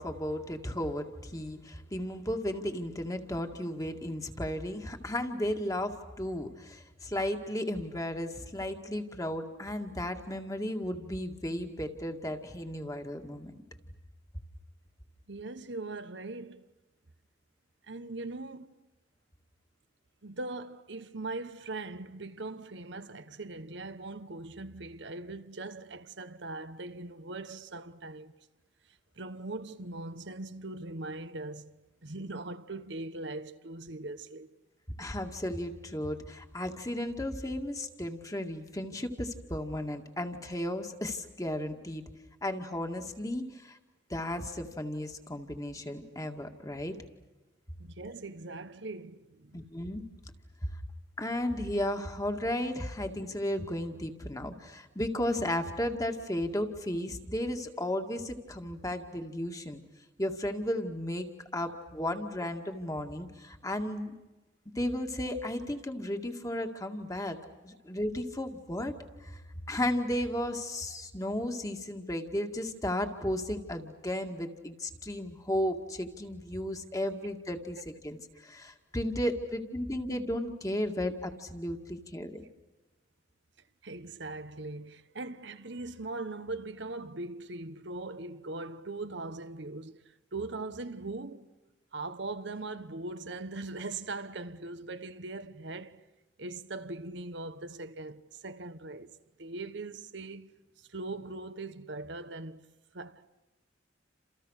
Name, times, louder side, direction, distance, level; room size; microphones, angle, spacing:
voice 1, 0.0-13.5 35.0-42.0 42.4-43.8 44.1-46.9 49.5-50.0 50.6-50.8 51.2-59.8 60.2-61.3 61.5-64.1 64.8-67.4 67.6-68.9 69.2-69.4 69.7-82.4, left 1 dB, 15° left, 2.1 m, -34 dB
voice 2, 15.3-16.6 17.9-18.7 20.2-28.3 29.2-34.5 47.8-49.6 70.9-71.0 83.8-91.5 91.9-96.0 96.4-102.6 102.9-103.2, right 2 dB, 65° right, 1.1 m, -40 dB
30.0 x 27.5 x 6.5 m
head